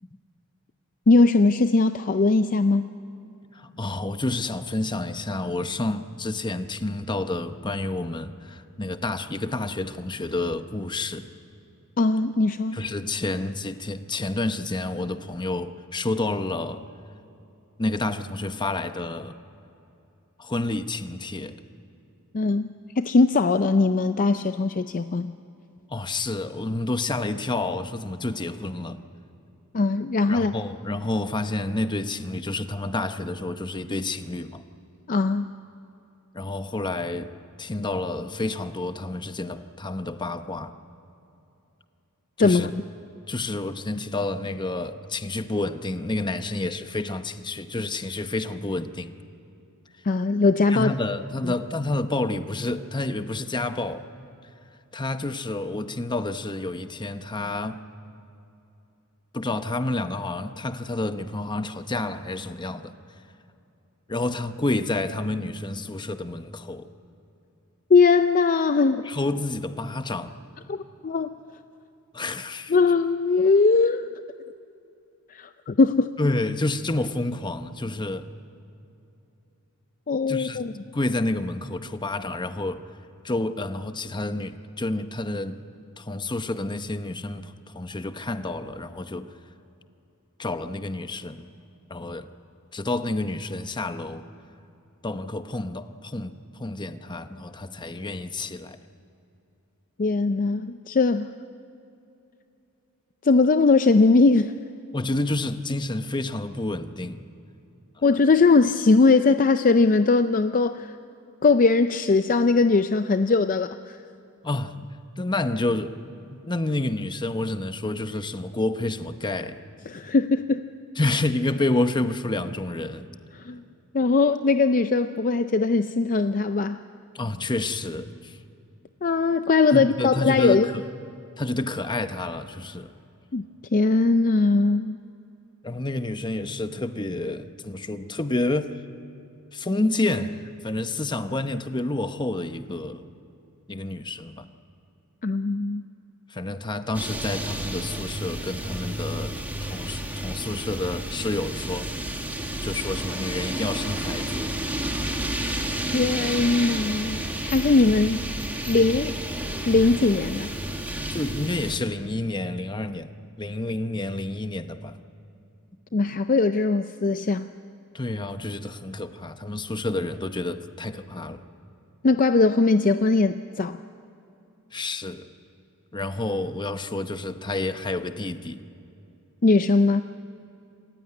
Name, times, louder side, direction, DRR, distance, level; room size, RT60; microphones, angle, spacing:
voice 1, 1.1-2.9 12.0-12.8 22.3-22.7 23.0-25.3 29.7-30.5 35.1-35.5 42.4-42.7 50.0-50.9 67.9-69.1 70.7-71.4 72.7-74.1 75.3-76.2 80.1-80.7 100.0-101.3 103.2-104.5 108.0-110.9 111.4-114.0 119.9-120.7 123.5-123.6 123.9-126.8 129.0-130.7 133.3-133.4 133.7-135.0 145.2-145.8 155.9-158.2 158.7-159.1 159.7-160.5 165.9-167.5 172.0-173.8 179.4-180.0, left 3 dB, 40° left, 10 dB, 0.5 m, -20 dB
voice 2, 3.5-11.3 12.7-16.8 17.8-19.4 20.4-21.6 25.9-29.1 30.3-34.6 36.3-37.3 37.6-40.8 42.4-42.7 43.3-49.1 50.7-54.1 54.9-57.8 59.3-62.9 64.1-66.9 69.0-70.4 72.1-72.8 76.2-78.3 80.3-80.7 80.9-82.8 83.2-85.6 86.0-89.3 90.4-91.5 91.9-92.3 92.7-94.2 95.0-98.8 104.9-107.2 114.4-115.9 116.3-119.6 121.0-123.1 127.1-128.4 129.7-130.8 131.4-132.9 135.6-138.8 139.5-143.0 143.7-144.5 146.3-152.2 152.6-154.5 161.1-165.0 167.9-171.4 174.7-175.3 175.9-178.6, left 2 dB, 20° left, 10 dB, 0.8 m, -29 dB
sound 1, 146.9-161.8, right 1 dB, 10° right, 1.8 m, -31 dB
27.0 x 15.5 x 9.8 m, 2.8 s
head